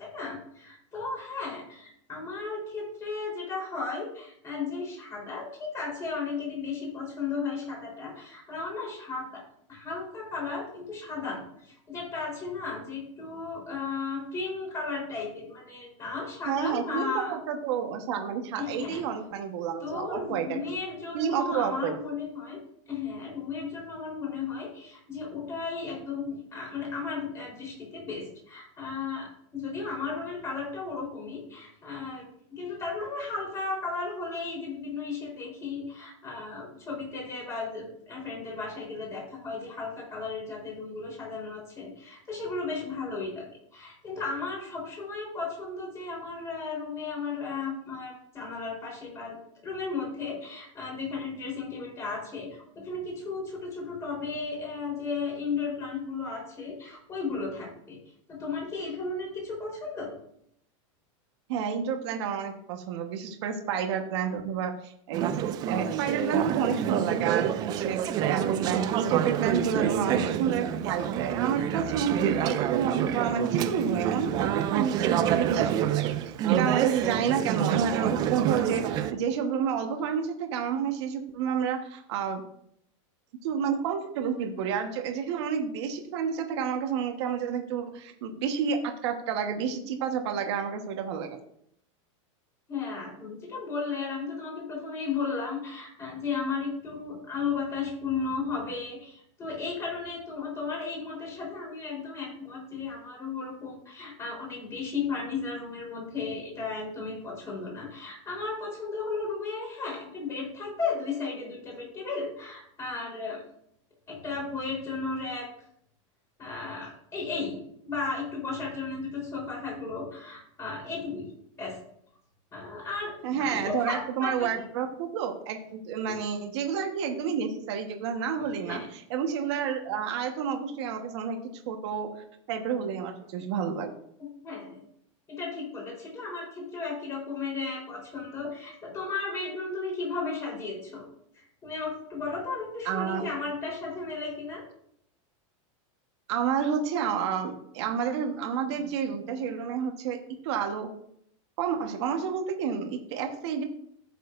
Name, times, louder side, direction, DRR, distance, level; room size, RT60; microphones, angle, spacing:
voice 1, 0.0-9.4 9.7-17.4 18.6-19.0 19.8-43.4 43.7-49.4 49.6-58.0 58.3-60.2 92.7-113.4 114.1-115.5 116.4-117.6 117.9-121.2 121.6-121.8 122.5-124.5 126.1-126.2 128.4-128.9 134.4-134.8 135.3-141.1 141.3-144.6, left 4 dB, 20° left, -3 dB, 3.9 m, -35 dB
voice 2, 16.5-20.6 21.1-21.9 61.5-82.4 83.4-91.4 123.2-131.4 131.7-132.1 132.5-133.9 142.8-143.3 146.3-150.2 150.4-150.9 151.6-153.6, right 7 dB, 55° right, 4 dB, 1.3 m, -30 dB
Conversation / Chatter, 65.1-79.1, right 10 dB, 25° right, 0.4 m, -28 dB
15.5 x 6.6 x 2.6 m, 0.70 s
supercardioid pair, 160°, 17 cm